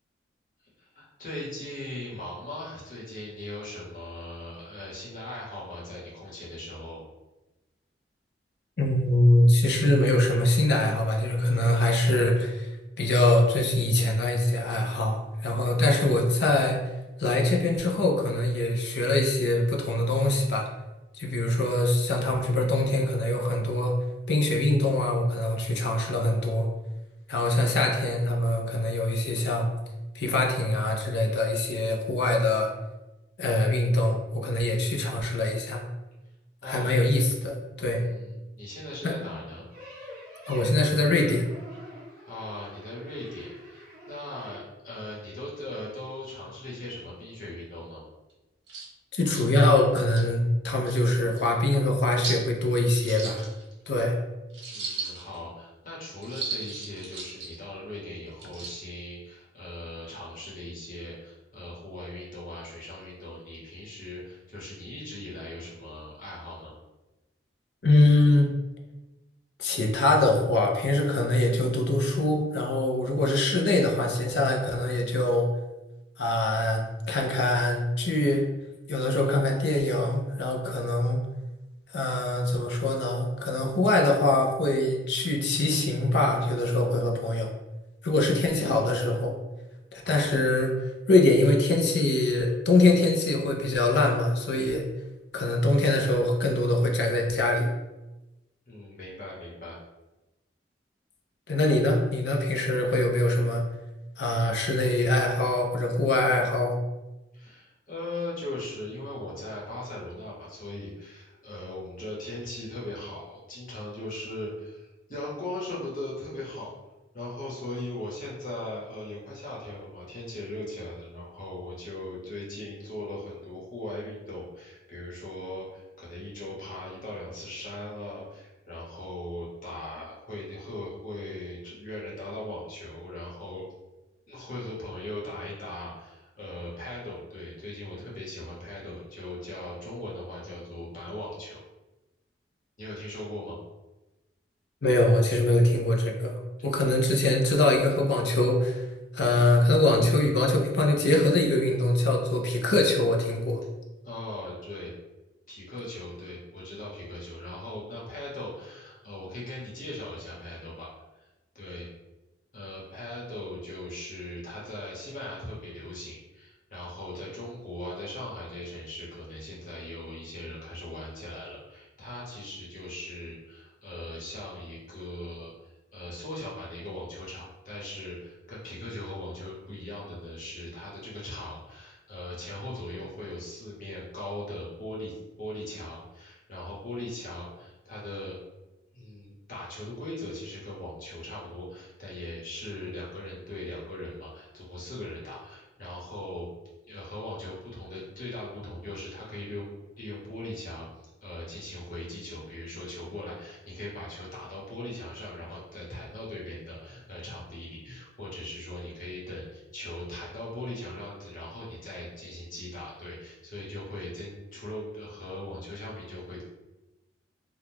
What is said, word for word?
最近忙吗？最近你有什么呃新的爱好吗？在你空闲的时候？嗯，其实没有什么新的爱好吧，就是可能还是比较追寻以前的一些爱好。然后，但是我在来这边之后，可能也学了一些不同的东西吧。就比如说，像他们这边儿冬天可能有很多冰雪运动啊，我可能去尝试了很多。然后像夏天，他们可能有一些像皮划艇啊之类的一些户外的呃运动，我可能也去尝试了一下，还蛮哦，有意思的。对。嗯，你现在是在哪儿呢？我现在是在瑞典。啊，你在瑞典。那呃，你都呃都尝试了一些什么冰雪运动呢？最主要可能他们就是滑冰和滑雪会多一些吧。对。嗯，好。那除了这一些，就是你到了瑞典以后新呃尝试的一些呃户外运动啊、水上运动，你平时就是你一直以来有什么爱好呢？嗯，其他的话，平时可能也就读读书，然后如果是室内的话，闲下来可能也就啊、看看剧，有的时候看看电影，然后可能呃怎么说呢？可能户外的话会去骑行吧，有的时候会和朋友，如果是天气好的时候。但是瑞典因为天气冬天天气会比较烂嘛，所以可能冬天的时候更多的会宅在家里。嗯，明白明白。对，那你呢？你呢？平时会有没有什么啊、室内爱好或者户外爱好？呃，就是因为我在巴塞罗那嘛，所以，呃，我们这天气特别好，经常就是阳光什么的特别好。然后，所以我现在呃也快夏天了嘛，天气也热起来了。然后我就最近做了很多户外运动，比如说可能一周爬一到两次山啊，然后打会会会约人打打网球，然后会和朋友打一打。呃，paddle，对，最近我特别喜欢 paddle，就叫中文的话叫做板网球，你有听说过吗？没有，我其实没有听过这个。我可能之前知道一个和网球，呃，和网球与网球乒乓球结合的一个运动，叫做匹克球，我听过。哦，对，匹克球，对，我知道匹克球。然后那 paddle，呃，我可以跟你介绍一下 paddle 吧。对，呃，paddle 就是它在西班牙特别流行，然后在中国啊，在上海这些城市，可能现在也有一些人开始玩起来了。它其实就是，呃，像一个呃缩小版的一个网球场，但是跟匹克球和网球不一样的呢，是它的这个场，呃，前后左右会有四面高的玻璃玻璃墙，然后玻璃墙它的嗯，打球的规则其实跟网球差不多，但也是两个人对两个人嘛，总共四个人打。然后，呃，和网球不同的最大的不同就是它可以利用利用玻璃墙，呃，进行回击球。比如说球过来，你可以把球打到玻璃墙上，然后再弹到对面的呃场地里，或者是说你可以等球弹到玻璃墙上，然后你再进行击打。对，所以就会增，除了呃和网球相比，就会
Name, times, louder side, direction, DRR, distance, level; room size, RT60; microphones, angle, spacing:
voice 1, 0.9-7.0 36.6-37.1 37.9-39.7 42.3-48.0 54.7-66.7 88.2-88.7 90.0-90.3 98.7-99.8 107.3-116.7 117.1-133.6 134.3-141.6 142.8-143.6 146.6-146.7 154.0-154.9 155.5-160.9 161.2-161.3 161.5-161.9 162.5-188.4 188.9-196.5 196.9-200.8 201.2-216.4, left 1 dB, 50° left, -6 dB, 1.1 m, -39 dB
voice 2, 8.8-12.7 13.0-16.8 17.2-20.7 21.1-23.9 24.3-26.7 27.3-29.7 30.1-32.7 33.4-35.8 36.6-38.0 39.0-39.1 40.5-41.4 49.1-53.5 53.9-54.1 67.8-68.6 69.6-75.5 76.2-76.8 77.1-78.5 78.9-81.2 81.9-87.5 88.0-89.3 89.9-90.8 91.1-94.9 95.3-97.7 101.5-103.6 104.2-106.8 144.8-146.3 146.6-148.8 149.1-153.6, left 2 dB, 70° left, 1 dB, 0.5 m, -23 dB
sound 1, 39.7-44.6, left 1 dB, 50° right, 1.0 m, -45 dB
nut shaker, 48.3-48.4 48.7-48.9 49.3-49.4 50.0-50.3 50.8-50.9 51.4-51.5 52.2-52.4 52.9-53.9 54.5-55.4 56.2-57.5 58.3-58.8, right 4 dB, 85° right, 1.0 m, -35 dB
3.6 x 2.3 x 2.9 m, 1.0 s
head